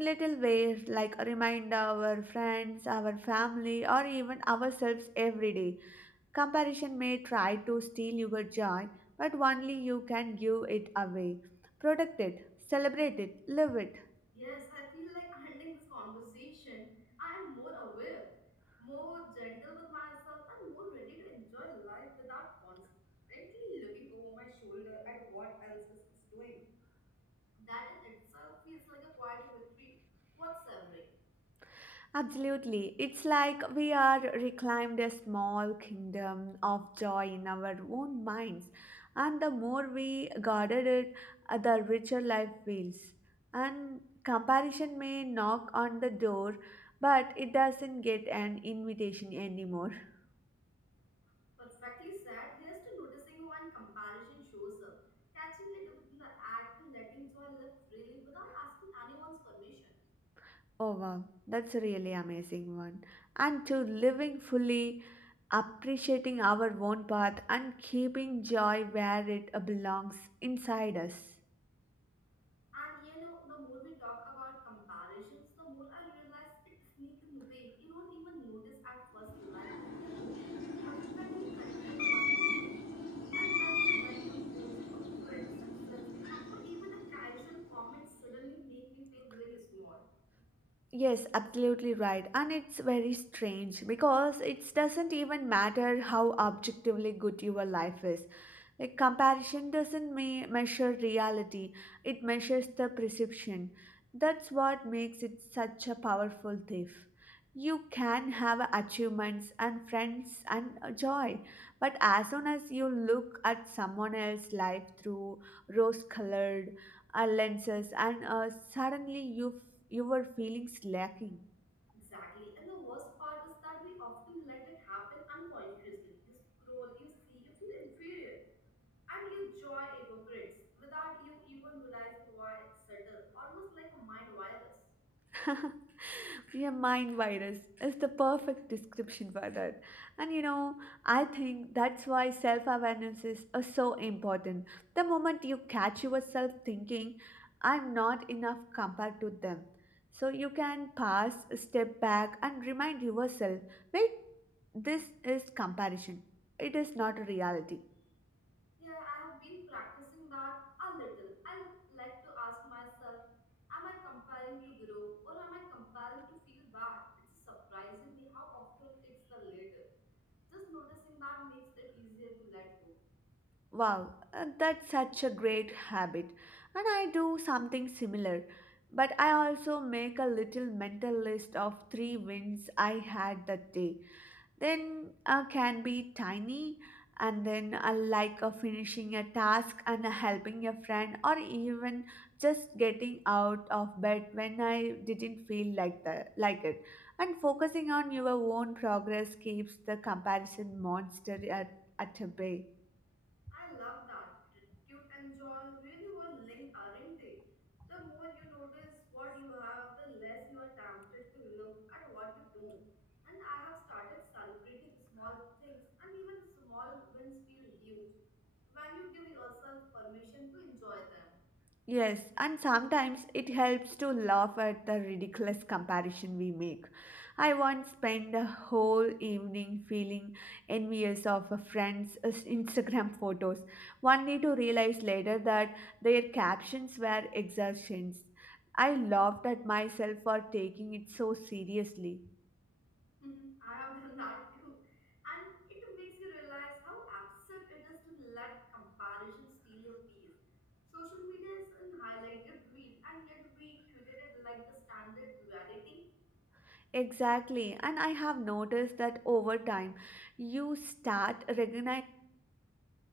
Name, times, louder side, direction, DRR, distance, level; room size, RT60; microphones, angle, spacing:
voice 1, 0.0-8.9 9.2-11.4 11.8-12.3 12.7-14.0 31.7-43.1 43.5-50.0 60.4-71.2 90.9-119.5 119.9-121.4 135.3-149.6 150.1-154.1 154.7-156.2 156.6-157.8 173.7-178.6 178.9-201.7 202.0-202.6 221.9-242.2 256.7-262.0, right 2 dB, 10° right, 10 dB, 0.4 m, -34 dB
voice 2, 14.3-18.3 18.8-22.9 23.3-26.0 26.3-26.6 27.6-29.9 30.3-31.1 51.6-55.0 55.3-59.9 72.7-80.3 80.9-82.8 83.3-86.1 86.5-90.0 121.9-128.4 129.1-134.7 158.8-163.2 163.7-167.1 167.5-169.9 170.5-173.0 203.5-207.4 207.9-212.8 213.2-218.1 218.7-221.4 243.2-250.3 250.9-256.1, equal, 65° left, -1 dB, 3.8 m, -48 dB
sound 1, 79.3-87.8, left 4 dB, 85° left, 2.8 m, -38 dB
10.5 x 6.8 x 7.9 m, 0.76 s
head